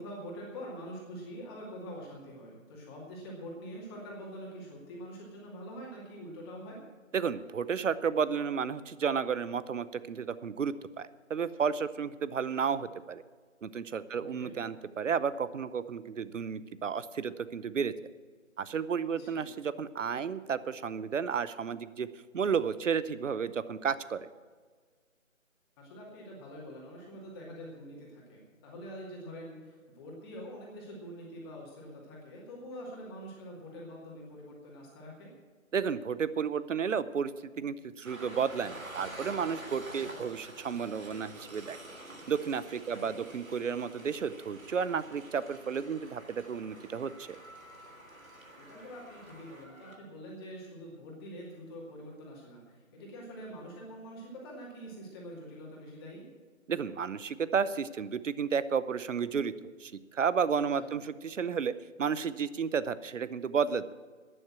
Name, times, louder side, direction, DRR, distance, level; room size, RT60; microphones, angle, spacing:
voice 1, 0.0-6.8 14.1-14.5 19.2-19.5 25.8-35.3 39.9-40.2 42.9-43.3 48.6-56.3 60.8-61.0, equal, 20° left, -3 dB, 2.4 m, -45 dB
voice 2, 7.1-13.2 13.6-17.9 18.6-22.1 22.3-24.3 35.7-41.8 42.3-47.1 56.7-59.5 59.8-61.7 62.0-63.8, right 6 dB, 65° right, 16 dB, 0.8 m, -32 dB
Train, 38.0-50.0, right 1 dB, 85° right, 3.3 m, -48 dB
11.5 x 10.0 x 7.5 m, 1.5 s
figure-of-eight pair, 160°, 40 cm